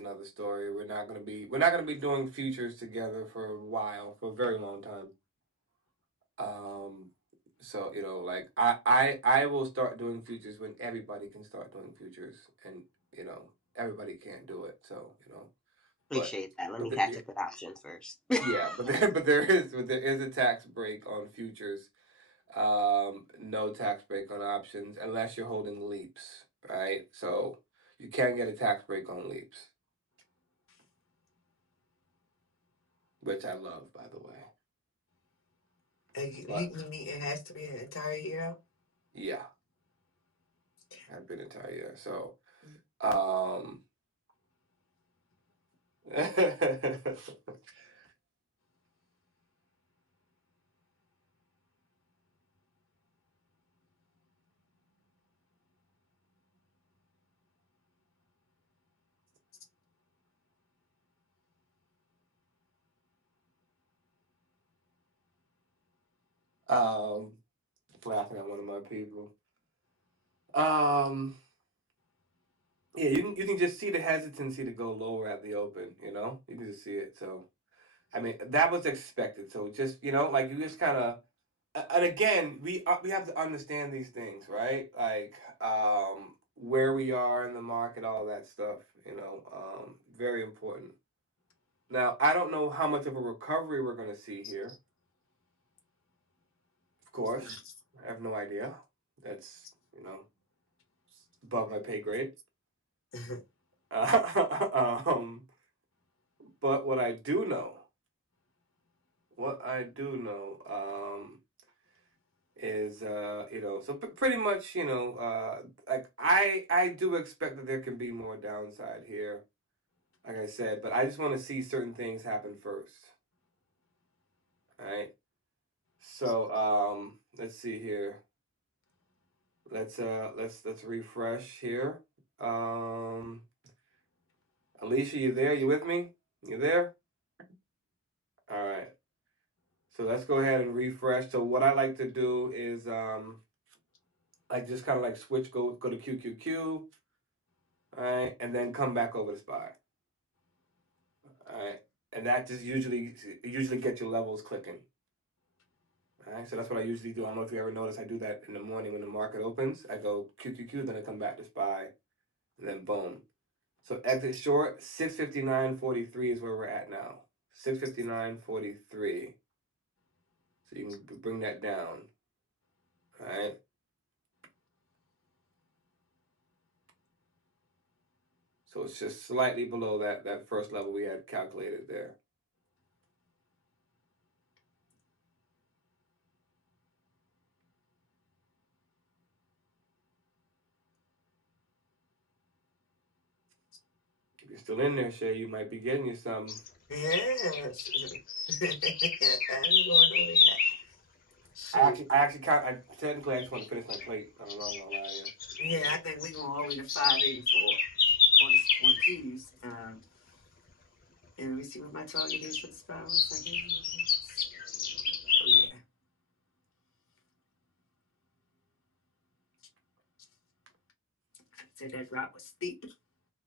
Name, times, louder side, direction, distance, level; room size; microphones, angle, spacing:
voice 1, 0.0-5.1 6.4-7.1 7.6-12.3 12.6-12.8 13.2-13.5 13.7-15.4 16.1-16.3 16.8-17.2 18.4-21.8 22.5-27.6 28.0-29.6 33.2-34.5 36.5-36.6 39.1-39.5 41.1-42.3 42.6-43.8 46.0-47.8 66.7-67.3 68.0-69.3 70.5-71.4 72.9-77.4 78.1-81.2 81.7-88.8 89.0-90.9 91.9-94.8 97.1-97.6 97.9-98.8 99.2-99.6 100.0-100.2 101.5-102.3 103.9-105.4 106.4-107.8 109.4-111.4 112.6-119.4 120.2-122.9 124.8-125.1 126.0-128.2 129.7-132.0 132.4-133.4 134.8-136.1 136.5-136.9 138.5-138.9 140.0-143.4 144.5-146.8 147.9-149.7 151.5-151.8 152.1-154.8 156.3-161.9 162.6-163.2 163.9-167.2 167.6-169.3 170.7-172.0 173.2-173.6 178.7-182.1 194.5-196.6 201.7-205.3 205.8-205.9, right 2 dB, 70° right, 1.1 m, -32 dB
voice 2, 16.1-18.9, left 1 dB, 5° left, 0.4 m, -34 dB
voice 3, 36.1-38.6 40.9-41.1 94.4-94.5 97.4-97.6 103.1-103.4 196.9-198.1 198.5-200.6 201.5-202.0 205.6-207.8 208.4-210.0 211.4-212.6 212.9-214.0 215.4-215.8 221.8-222.7, left 2 dB, 90° left, 1.2 m, -36 dB
sound 1, 196.5-196.7 197.1-200.8 203.4-203.7 203.9-204.1 204.5-205.9 206.2-209.2 212.2-212.6 213.1-215.7, left 6 dB, 45° left, 0.6 m, -26 dB
3.9 x 2.0 x 2.6 m
head